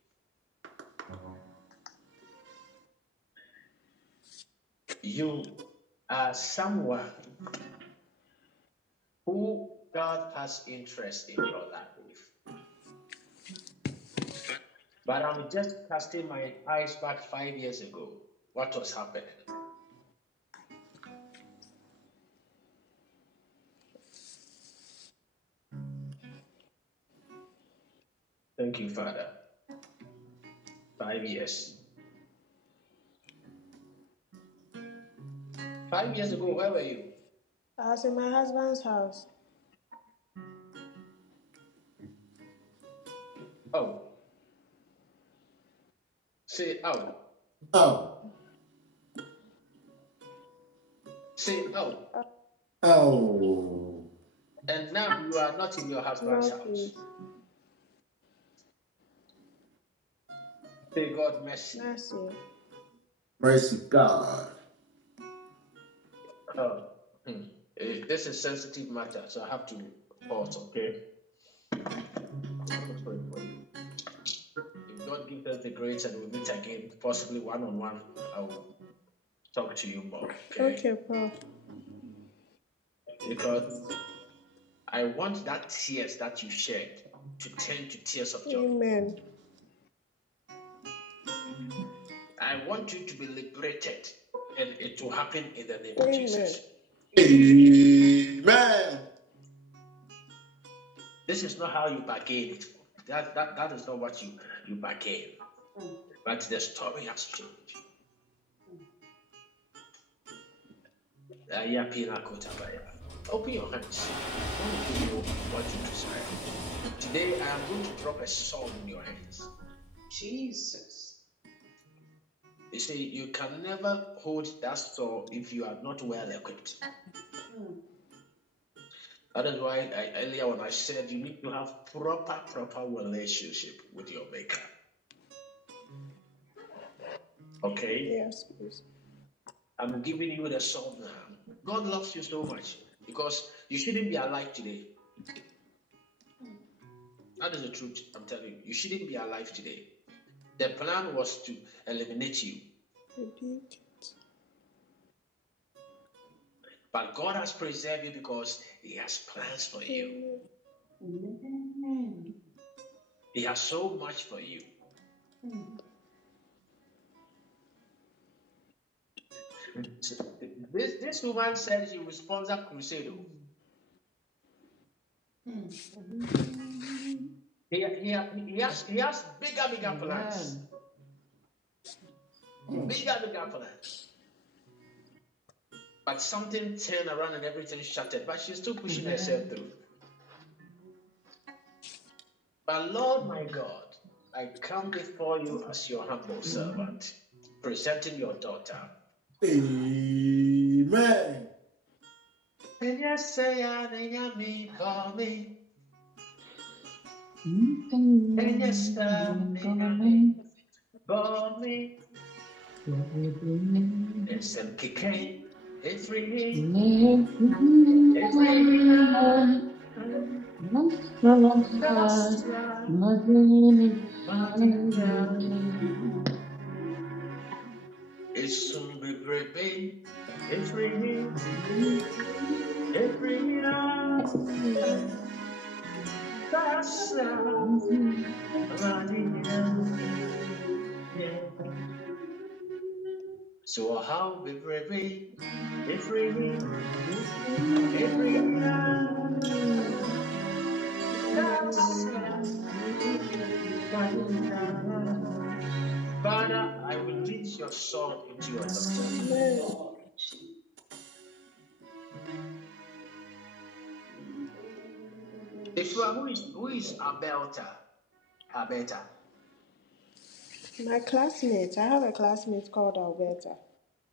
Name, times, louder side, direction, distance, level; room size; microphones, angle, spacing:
voice 1, 1.0-1.6 2.2-2.7 7.4-7.9 11.4-11.6 12.5-13.0 13.5-13.6 14.3-14.5 19.5-19.8 20.7-21.5 25.7-26.4 27.3-27.4 29.7-30.8 32.0-32.1 33.4-33.9 34.3-36.5 38.1-38.2 38.4-38.8 40.4-41.2 41.5-41.6 42.0-42.6 42.8-43.7 47.7-48.1 49.2-49.4 49.9-50.8 51.1-51.6 52.8-54.1 55.3-55.5 57.0-57.3 60.3-61.1 62.1-62.8 63.4-64.6 65.2-65.5 65.8-66.6 70.2-70.5 71.8-72.0 72.3-74.0 74.6-75.1 75.9-76.0 76.3-76.6 77.1-77.4 78.2-78.9 81.1-81.3 81.7-82.3 83.2-84.4 90.5-92.4 94.3-94.6 97.2-99.0 99.7-101.2 105.8-106.0 109.0-109.4 109.7-109.9 110.3-110.5 115.6-115.7 116.1-116.4 116.7-117.1 119.0-120.1 121.4-121.7 122.6-122.7 126.8-127.5 128.8-128.9 130.9-131.0 135.3-136.3 137.4-137.6 141.3-141.8 142.4-142.5 143.0-143.1 145.3-145.4 146.4-146.5 146.8-147.1 148.2-148.3 149.5-149.7 150.1-150.2 153.1-153.3 155.8-156.3 160.7-160.8 162.6-162.9 163.2-163.4 165.0-165.2 165.7-165.8 169.3-169.6 180.7-180.8 182.0-182.1 182.4-183.0 185.7-186.0 188.6-188.7 188.9-189.1 190.0-190.1 190.4-190.9 191.5-191.6 199.4-201.5 202.0-202.2 202.6-202.8 206.2-207.5 212.1-213.3 214.1-214.3 215.6-215.9 217.0-217.7 218.1-218.2 219.5-219.7 219.9-223.3 223.8-228.2 229.1-229.2 230.1-242.3 245.4-256.5 256.8-257.2 258.4-259.4 260.9-261.4 261.8-265.8 266.7-266.9, right 2 dB, 75° right, 0.5 m, -31 dB
voice 2, 5.0-5.5 6.1-7.4 9.3-9.6 9.9-12.3 15.1-18.2 18.5-19.3 28.6-29.3 31.0-31.7 35.9-37.1 43.7-44.0 46.5-47.1 51.4-52.0 54.7-56.8 61.0-61.9 66.6-66.8 67.2-69.9 70.3-71.0 72.8-73.6 74.2-74.4 74.9-78.0 78.3-78.6 79.5-80.8 83.2-83.6 84.9-86.9 87.4-88.6 92.4-94.1 94.6-96.6 101.3-102.7 103.1-105.3 106.2-107.5 111.5-113.0 113.2-114.1 114.6-115.3 115.5-116.3 117.0-119.5 122.7-126.8 128.9-134.7 137.6-138.1 139.8-141.3 141.6-142.7 143.1-144.8 147.4-149.8 150.6-152.6 156.6-160.1 163.3-164.6 169.6-173.2 177.7-180.5 182.7-184.0 186.1-189.7 192.7-193.8 194.3-197.1 197.6-198.9 202.8-205.5 208.4-210.3 211.1-211.9 214.3-215.3 215.8-216.6 218.1-219.6 220.0-220.4 221.8-222.9 224.3-225.6 228.3-229.9 230.5-231.4 232.9-234.3 234.8-235.2 236.5-237.7 238.7-240.1 241.2-241.8 243.7-245.2 245.9-246.8 247.9-250.2 251.4-252.5 253.9-255.2 256.2-259.1 265.8-267.8 268.5-269.0, equal, 15° left, 0.9 m, -34 dB
voice 3, 13.8-14.6 20.5-20.6 24.2-24.4 25.0-25.1 37.8-39.2 46.5-46.6 52.1-52.2 56.2-57.0 61.8-62.4 80.2-81.4 83.1-83.2 88.5-89.2 96.0-96.6 136.6-137.2 138.1-138.3 138.6-138.8 142.4-142.5 153.2-153.6 154.0-154.1 159.9-160.4 175.7-175.9 176.2-176.5 176.8-177.1 178.7-178.8 181.8-181.9 183.8-184.1 191.8-192.0 259.0-259.7 270.3-273.6, left 6 dB, 55° left, 0.3 m, -30 dB
voice 4, 91.3-91.7 97.1-97.4 105.7-105.9 108.7-108.8 114.3-114.4 114.8-115.0 120.1-121.1 127.5-127.8 146.4-146.6 161.0-162.3 165.4-165.7 175.5-175.7 183.0-183.1 195.5-195.6 214.4-214.7 215.1-215.3 217.7-218.2 221.5-221.6 225.0-225.4 225.8-226.2 226.8-227.3 227.7-229.2 231.6-233.2 234.7-234.9 236.9-237.1 237.3-238.1 239.7-239.8 240.2-241.0 242.0-243.4 248.2-248.4 252.2-252.4 252.9-253.6 256.3-257.3 257.6-258.1 259.3-259.9 260.2-260.6 264.1-266.0 266.8-267.0, equal, 40° right, 1.0 m, -38 dB
sound 1, 112.3-120.2, equal, 35° left, 2.8 m, -38 dB
voice 5, 176.0-177.3 179.8-180.6 188.9-189.4 196.4-196.9 206.4-206.6 207.4-210.3 212.9-214.4 216.5-219.6 220.6-221.0 221.2-222.4 222.9-226.2 231.3-232.0 232.4-235.1 237.6-238.7 239.0-240.6 245.6-245.9 247.1-250.1 251.2-252.2 252.7-255.6 258.4-259.4, right 1 dB, 15° right, 0.7 m, -26 dB
13.5 x 5.0 x 3.8 m
head